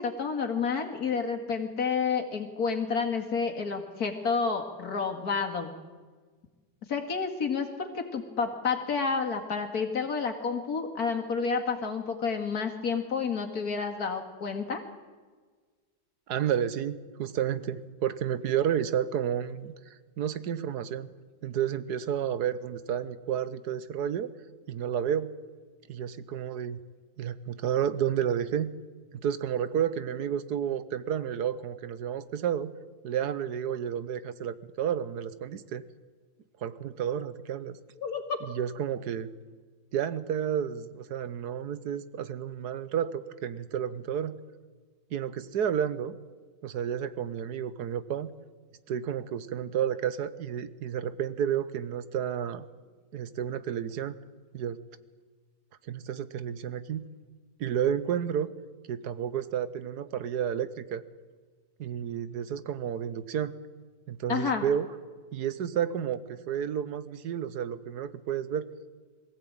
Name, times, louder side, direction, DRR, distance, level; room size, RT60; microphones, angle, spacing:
voice 1, 0.0-5.7 6.9-14.8 38.0-38.4 64.3-64.6, left 5 dB, 70° left, 3 dB, 2.6 m, -30 dB
voice 2, 16.3-21.1 21.4-24.3 24.7-25.3 25.9-26.8 27.2-28.7 29.1-32.7 33.0-35.8 36.6-37.8 38.4-39.3 39.9-44.4 45.1-46.1 46.6-48.3 48.9-52.7 53.1-54.2 54.5-54.8 55.8-57.0 57.6-58.5 58.9-61.0 61.8-63.5 64.1-64.9 65.3-68.7, right 9 dB, 80° right, 14 dB, 1.5 m, -31 dB
22.0 x 16.0 x 8.8 m, 1.5 s
omnidirectional pair, 1.7 m